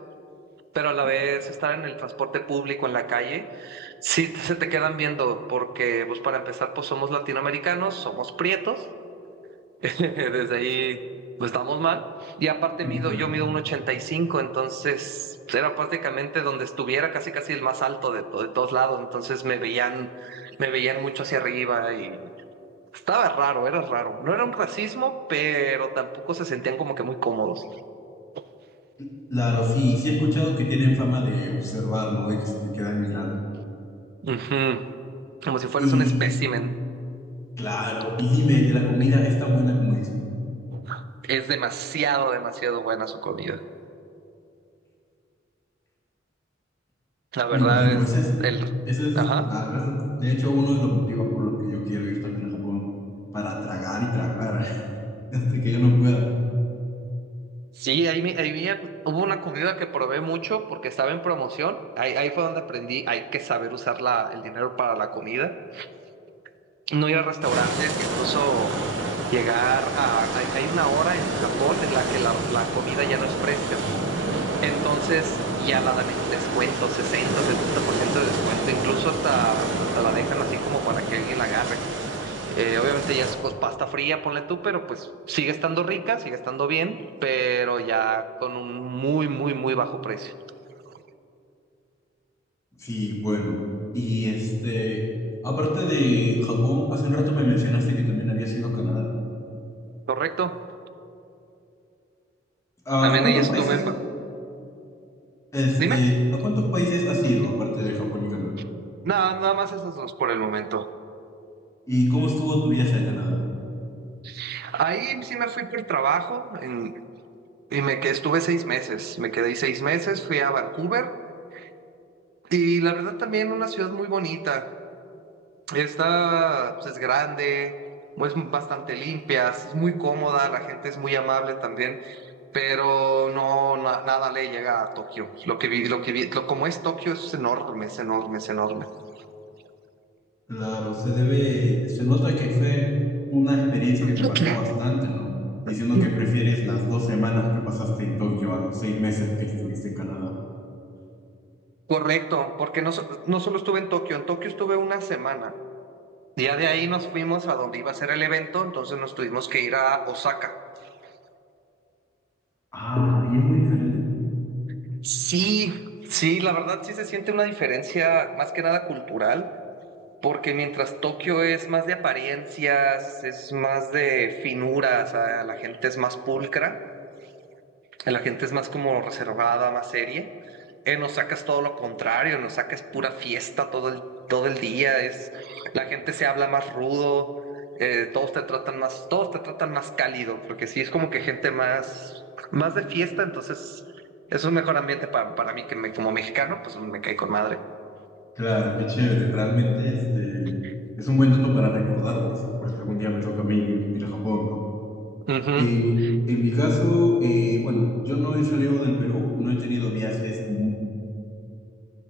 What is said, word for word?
pero a la vez estar en el transporte público, en la calle, sí se te quedan viendo, porque pues para empezar pues somos latinoamericanos, somos prietos, desde ahí pues estamos mal, y aparte mido, yo mido uno ochenta y cinco, entonces pues, era prácticamente donde estuviera casi casi el más alto de, de todos lados, entonces me veían, me veían mucho hacia arriba y estaba raro, era raro, no era un racismo, pero tampoco se sentían como que muy cómodos. Claro, sí, sí he escuchado que tienen fama de observarlo y que se te quedan mirando. Ujú. Como si fueras un Y espécimen. claro, y dime, ¿la comida está buena como es? Es demasiado, demasiado buena su comida. La verdad Imagino, ese es es, el... ese es, Ajá. ah, eso- de hecho, uno de los motivos por los que yo quiero ir también a Japón, para tragar y tragar, hasta que yo no pueda. Sí, ahí, mi- ahí mi- hubo una comida que probé mucho porque estaba en promoción. Ahí, ahí fue donde aprendí, hay que saber usar la- el dinero para la comida. No ir a restaurantes, incluso llegar a... Hay, hay una hora en Japón en la que la, la comida ya no es precio. Entonces ya la dan en descuento, sesenta, setenta por ciento de descuento, incluso hasta, hasta la dejan así como para que alguien la agarre. Eh, obviamente ya es pues pasta fría, ponle tú, pero pues sigue estando rica, sigue estando bien, pero ya con un muy, muy, muy bajo precio. Sí, bueno. Y este, aparte de Japón, hace un rato me mencionaste que también había sido Canadá. ¿Correcto? ¿A También ahí cuántos estuve... países, pa- Dime. este, a cuántos países has ido aparte de Japón y Canadá? Nada, nada más esos dos por el momento. ¿Y cómo estuvo tu viaje a Canadá? Ahí sí me fui por trabajo en- y me quedé, estuve seis meses. Me quedé ahí seis meses, fui a Vancouver y la verdad también una ciudad muy bonita. Esta pues, es grande, es bastante limpia, es muy cómoda, la gente es muy amable también, pero no, na- nada le llega a Tokio. Lo que vi, lo que vi, lo, como es Tokio es enorme, es enorme, es enorme. Claro, se debe, se nota que fue una experiencia que te marcó bastante, ¿no? Diciendo que prefieres las dos semanas que pasaste en Tokio a los seis meses que estuviste en Canadá. Correcto, porque no, so- no solo estuve en Tokio, en Tokio estuve una semana. Día de ahí nos fuimos a donde iba a ser el evento, entonces nos tuvimos que ir a Osaka. Ah, y es muy diferente. Sí, sí, la verdad sí se siente una diferencia más que nada cultural. Porque mientras Tokio es más de apariencias, es más de finuras, o sea, la gente es más pulcra, la gente es más como reservada, más seria. En Osaka es todo lo contrario, en Osaka es pura fiesta todo el, todo el día, es, la gente se habla más rudo, eh, todos te tratan más, todos te tratan más cálido, porque sí es como que gente más, más de fiesta, entonces es un mejor ambiente para, para mí que me, como mexicano, pues me cae con madre. Claro, qué chévere. Realmente este, es un buen dato para recordarlo, si por si algún día me toca a mí ir, ir a Japón, ¿no? En, Ujú. en mi caso, eh, bueno, yo no he salido del Perú, no he tenido viajes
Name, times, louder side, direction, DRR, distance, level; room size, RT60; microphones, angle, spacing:
voice 1, 0.7-8.9 9.8-11.0 11.4-22.3 23.1-27.6 34.2-34.8 35.4-36.8 40.7-43.6 47.3-48.0 48.4-48.7 49.2-49.5 57.8-65.9 66.9-68.7 69.3-73.8 74.2-81.8 82.2-90.3 100.1-100.6 103.0-104.0 105.8-106.0 109.0-110.9 114.2-116.9 117.7-121.1 121.5-121.7 122.5-124.7 125.7-127.7 128.2-132.2 132.5-138.9 144.2-144.6 145.7-146.1 151.9-155.5 156.4-160.5 165.0-169.5 170.2-176.8 178.0-180.3 180.9-184.0 184.3-187.3 187.8-193.8 194.3-197.6 200.6-200.7 205.3-205.7, right 7 dB, 55° right, 14 dB, 0.3 m, -25 dB
voice 2, 12.8-13.3 29.0-33.3 35.8-36.4 37.6-40.2 47.5-48.2 48.9-49.2 49.4-52.8 53.3-54.8 55.3-56.3 92.8-93.6 93.9-95.1 95.4-99.1 102.9-103.8 105.5-108.5 111.9-113.4 140.5-142.9 143.3-145.3 145.6-150.4 162.7-164.0 198.4-200.6 201.0-204.6 205.6-205.9 206.3-210.7, left 1 dB, 15° left, -1 dB, 1.3 m, -23 dB
sound 1, 67.4-83.3, right 2 dB, 70° right, 0.9 m, -27 dB
14.5 x 7.1 x 3.4 m, 2.7 s
head